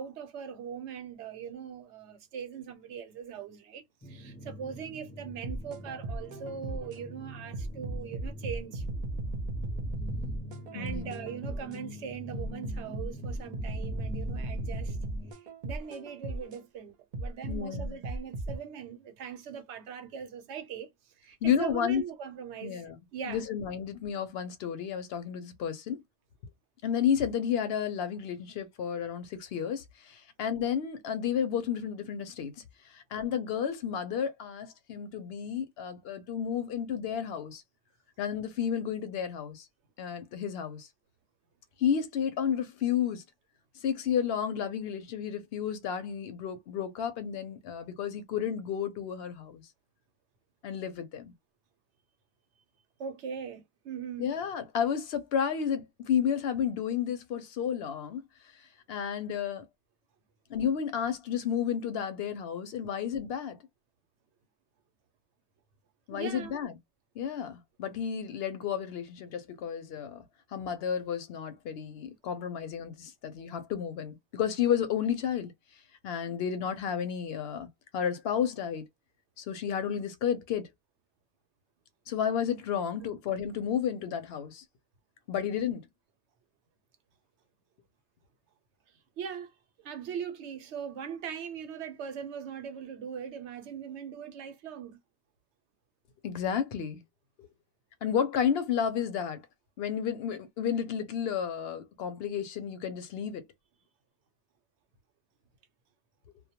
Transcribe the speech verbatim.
out of her home and uh, you know uh, stays in somebody else's house, right? Supposing if the men folk are also you know asked to you know change and uh, you know come and stay in the woman's house for some time and you know adjust, then maybe it will be different. But then most of the Yes. time it's the women, thanks to the patriarchal society, You it's know, the women once, who compromise. yeah, Yeah. this reminded me of one story. I was talking to this person, and then he said that he had a loving relationship for around six years, and then uh, they were both from different different estates, and the girl's mother asked him to be uh, uh, to move into their house rather than the female going to their house, uh, his house. He straight on refused. Six year long loving relationship, he refused that. He broke broke up, and then uh, because he couldn't go to her house and live with them. Okay. Hmm. Yeah, I was surprised that females have been doing this for so long, and uh, and you've been asked to just move into that their house, and why is it bad? Why is it Yeah. bad? Yeah, but he let go of the relationship just because uh, her mother was not very compromising on this, that you have to move in, because she was the only child, and they did not have any. Uh, her spouse died, so she had only this kid. kid. So why was it wrong to for him to move into that house? But he didn't. Yeah, absolutely. So one time, you know, that person was not able to do it. Imagine women do it lifelong. Exactly. And what kind of love is that? When when when when little little uh, complication, you can just leave it.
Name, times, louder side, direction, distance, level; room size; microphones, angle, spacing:
voice 1, 0.0-8.8 10.7-15.0 15.6-23.4 53.0-54.3 66.1-66.5 83.0-83.1 89.2-95.0, right 7 dB, 90° right, 1.0 m, -40 dB
sound 1, 4.0-15.3, equal, 15° left, 0.4 m, -45 dB
sound 2, 5.4-7.0 7.5-11.8 12.3-16.6 17.1-18.6, right 2 dB, 50° right, 0.7 m, -36 dB
voice 2, 10.7-11.1 17.4-18.0 21.4-22.0 22.6-23.0 23.3-26.0 26.8-32.5 32.9-37.6 38.2-39.7 40.0-40.9 41.8-43.2 43.8-49.6 50.6-51.3 54.2-58.2 58.9-59.7 60.5-63.6 66.1-66.7 67.2-70.2 70.5-75.5 76.0-77.7 77.9-78.9 79.4-80.7 82.1-84.6 85.3-85.9 96.2-97.0 97.4-97.5 98.0-99.4 99.8-103.4, left 8 dB, 70° left, 0.8 m, -32 dB
2.2 x 2.1 x 2.8 m
omnidirectional pair, 1.1 m